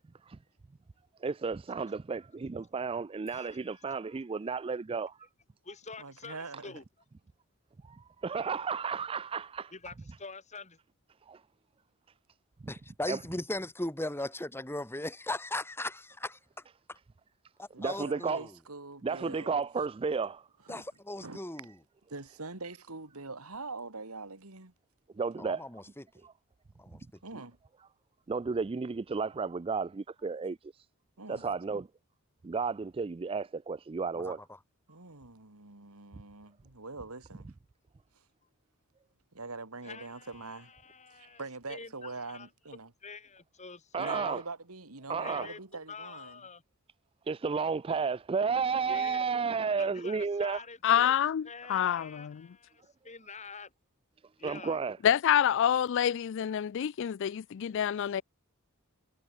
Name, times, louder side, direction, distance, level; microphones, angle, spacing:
voice 1, 1.2-5.2 7.8-9.7 11.3-11.4 12.6-12.7 13.1-13.2 17.8-18.4 19.0-20.4 25.2-25.6 26.2-26.3 28.3-30.8 31.3-31.9 32.4-34.4 43.9-44.4 45.1-45.5 47.3-50.6 54.4-55.0, right 5 dB, 25° right, 0.3 m, -32 dB
voice 2, 3.3-4.0 5.6-6.8 9.7-10.8 39.8-42.5 43.0-44.4 45.2-45.6 45.9-46.6 48.9-49.3 49.8-51.2 51.5-53.7 54.4-54.8, left 4 dB, 30° left, 4.3 m, -47 dB
voice 3, 6.0-6.8 17.7-19.5 20.7-20.8 21.2-21.4 22.1-24.7 27.2-27.6 31.2-31.4 34.9-37.5 39.3-40.7 41.1-42.9 44.0-46.4, right 3 dB, 85° right, 3.1 m, -43 dB
voice 4, 12.7-16.4 16.9-17.0 17.6-18.5 20.7-21.7 25.4-26.0 26.8-27.0 31.4-31.6 34.2-34.6, left 1 dB, 10° left, 2.4 m, -37 dB
voice 5, 50.8-52.4 55.0-58.2, left 9 dB, 60° left, 0.3 m, -27 dB
head